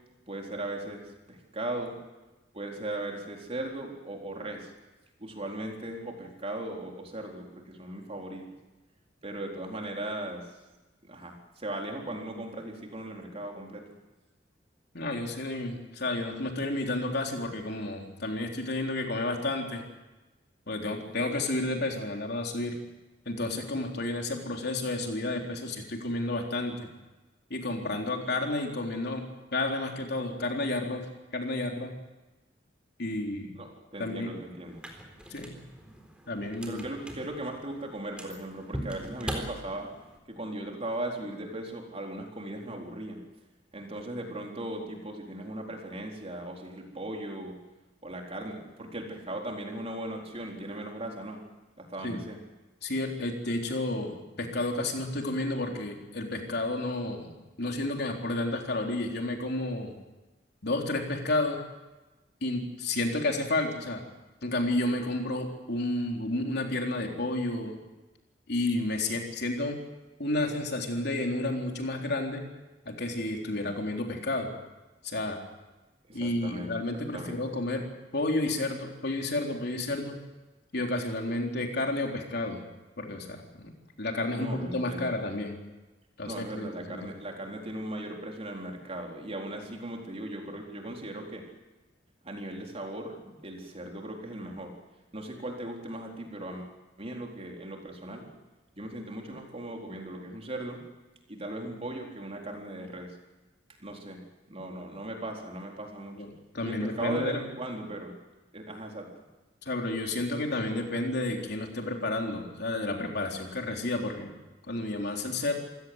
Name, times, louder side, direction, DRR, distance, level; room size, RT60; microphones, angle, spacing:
voice 1, 0.3-2.0 2.5-4.7 5.2-8.5 9.2-10.5 11.0-13.9 33.6-34.8 36.7-39.9 40.3-43.2 43.7-47.6 48.0-51.4 51.8-52.4 76.1-76.7 77.1-77.4 84.3-85.1 86.2-91.4 92.2-94.7 95.1-98.3 98.8-100.8 101.3-103.2 103.8-104.2 104.5-106.2 106.7-108.1 108.5-109.1, right 1 dB, 35° right, 1 dB, 4.1 m, -38 dB
voice 2, 14.9-19.8 20.7-22.8 23.3-26.8 27.5-29.2 29.5-31.1 31.3-31.9 33.0-33.5 34.0-34.4 35.3-35.6 36.3-36.8 52.0-52.2 52.8-57.3 57.6-59.9 60.6-61.6 62.4-64.0 64.4-67.8 68.5-69.8 70.2-72.4 72.9-74.5 75.0-75.4 76.1-77.8 78.1-80.2 80.7-82.6 83.0-83.7 84.0-85.6 86.2-87.1 106.2-106.3 106.5-107.4 109.6-114.3 114.7-115.5, left 2 dB, 60° left, 2 dB, 3.7 m, -31 dB
sound 1, 34.7-40.2, right 1 dB, 5° right, 3.8 m, -41 dB
27.0 x 16.5 x 8.0 m, 1.1 s
head